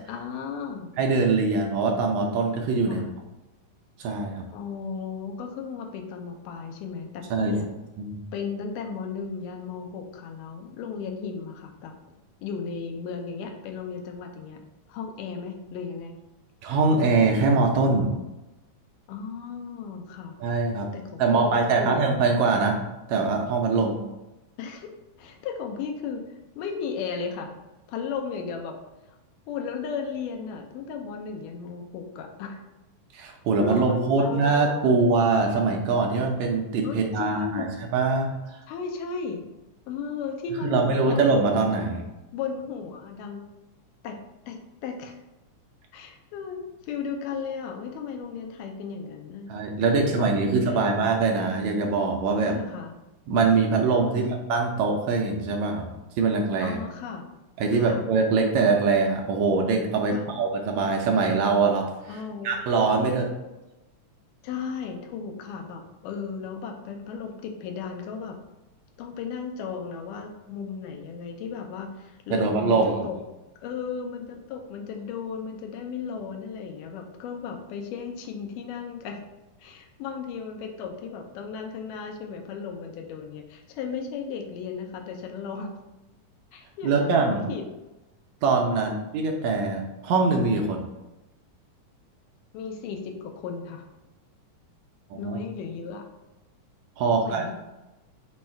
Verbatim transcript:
อ๋อให้เดินเรียนเพราะว่าตอนมอต้นก็คืออยู่ในมอใช่ครับอ๋อก็คือมาเป็นตอนมปลายใช่ไหมแต่ใช่พี่อะอืมเป็นตั้งแต่มหนึ่งยันมหกค่ะแล้วโรงเรียนหิมอะค่ะแบบอยู่ในเมืองอย่างเงี้ยเป็นโรงเรียนจังหวัดอย่างเงี้ยห้องแอร์ไหมหรือยังไงห้องแอร์แค่มอต้นอ๋อค่ะใช่ครับแต่ของพี่แต่มอปลายแต่คือ พักยังไปกว่านะแต่ว่าห้องพัดลมแต่ของพี่คือไม่มีแอร์เลยค่ะพัดลมอย่างเดียวแบบอุ่นแล้วเดินเรียนอะตั้งแต่มหนึ่งยันมหกอะ โอ้แล้วพัดลมโคตรน่ากลัวสมัยก่อนที่มันเป็นติดเอเพดาอจริงนอะใช่ปะใช่ใช่เออที่คือเราไม่มันแบบว่ารู้จะหล่นมาตอนไหนบนหัวดังแตกแตกแตกเออฟิลเดียวกันเลยอ่ะไม่ทำไมโรงเรียนไทยเป็นอย่างนั้นนะใช่แล้วเด็กสมัยนี้คือสบายมากเลยนะอยากจะบอกว่าแบบนะคะมันมีพัดลมที่มันตั้งโต๊ะเคยเห็นใช่ปะที่มันแรอ๋องค่ะๆไอ้ที่แบค่ะบตัวเล็กๆแต่แรงๆอะโอ้โหเด็กเอาไปเป่ากันสบายสมัยเราอะเนาะอ๋อ นักร้อนไม่เถอะใช่ถูกค่ะแบบเออแล้วแบบเป็นพัดลมติดเพดานก็แบบต้องไปนั่งจองนะว่ามุมไหนยังไงที่แบบว่าลมจะโดนพัดลม มันจะตกเออมันจะตกมันจะโดนมันจะได้ไม่ร้อนอะไรอย่างเงี้ยแบบก็แบบไปแย่งชิงที่นั่งกันบางทีมันไปตกที่แบบต้องนั่งข้างหน้าใช่ไหมพัดลมมันจะโดนเนี่ยฉันไม่ใช่เด็กเรียนนะคะแต่ฉันร้อนอย่าเข้าใจแล้วอย่างผิดตอนนั้นค่ะพี่กระแตห้องหนึ่งมีกี่คนมีสี่สิบกว่าคนค่ะอ๋อน้อยเหลือเยอะอะพอกัน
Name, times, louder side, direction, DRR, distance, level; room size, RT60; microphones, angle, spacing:
voice 1, 0.1-0.9 2.9-3.1 4.5-7.7 8.3-11.9 12.4-14.6 14.9-16.1 19.1-20.4 20.9-22.0 24.6-24.9 25.2-27.5 27.9-28.8 29.5-32.6 33.6-35.0 36.8-37.7 38.7-39.4 39.9-41.2 42.3-43.4 44.0-44.2 44.5-45.2 45.9-49.5 49.9-51.2 52.5-52.9 54.1-54.4 56.6-57.3 57.7-58.0 60.1-60.3 62.1-62.7 64.4-68.4 69.0-73.2 73.6-79.2 79.6-85.8 86.5-87.6 88.7-88.9 92.5-93.9 95.2-96.0 97.1-97.5, left 6 dB, 80° left, 3 dB, 2.2 m, -35 dB
voice 2, 1.0-3.0 4.0-4.4 7.3-7.6 8.0-8.2 16.6-18.1 20.4-20.9 21.2-22.8 23.1-24.0 33.1-38.6 40.6-42.1 49.5-52.5 53.3-55.9 56.2-56.8 57.6-62.2 62.4-63.3 72.3-73.1 86.8-87.5 88.4-90.8 95.1-95.4 97.0-97.5, right 4 dB, 80° right, 1 dB, 1.6 m, -23 dB
5.3 x 2.4 x 4.2 m, 1.0 s
omnidirectional pair, 3.8 m